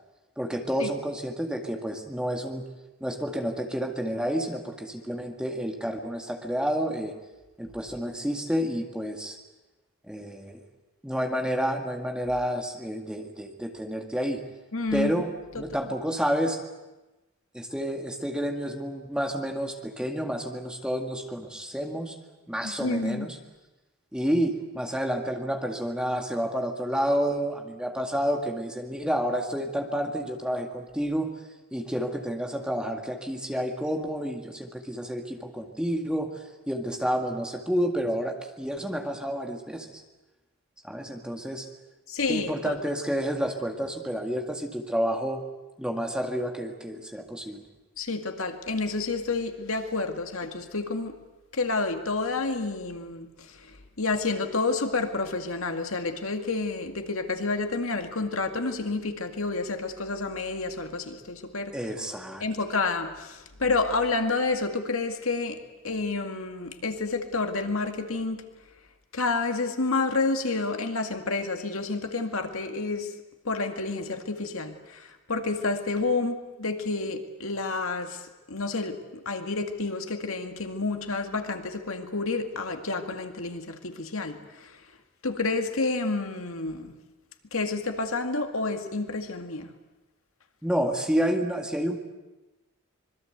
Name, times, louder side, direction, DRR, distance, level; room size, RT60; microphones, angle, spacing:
voice 1, 0.4-2.6 3.0-7.1 7.6-9.4 10.0-10.6 11.0-14.4 14.9-16.6 17.5-22.2 22.5-23.4 24.1-31.3 31.7-36.3 36.7-40.0 40.8-41.7 42.3-45.4 45.8-47.6 61.7-62.4 90.6-92.0, equal, 5° right, 3 dB, 2.0 m, -29 dB
voice 2, 14.7-15.2 15.5-15.6 22.6-23.3 42.1-42.7 48.0-51.2 51.5-53.7 54.0-61.8 62.4-65.6 65.8-68.4 69.1-73.1 73.4-78.2 78.5-84.8 85.2-86.9 87.5-89.7, left 3 dB, 75° left, 6 dB, 2.1 m, -29 dB
26.0 x 21.5 x 8.1 m, 1.1 s
head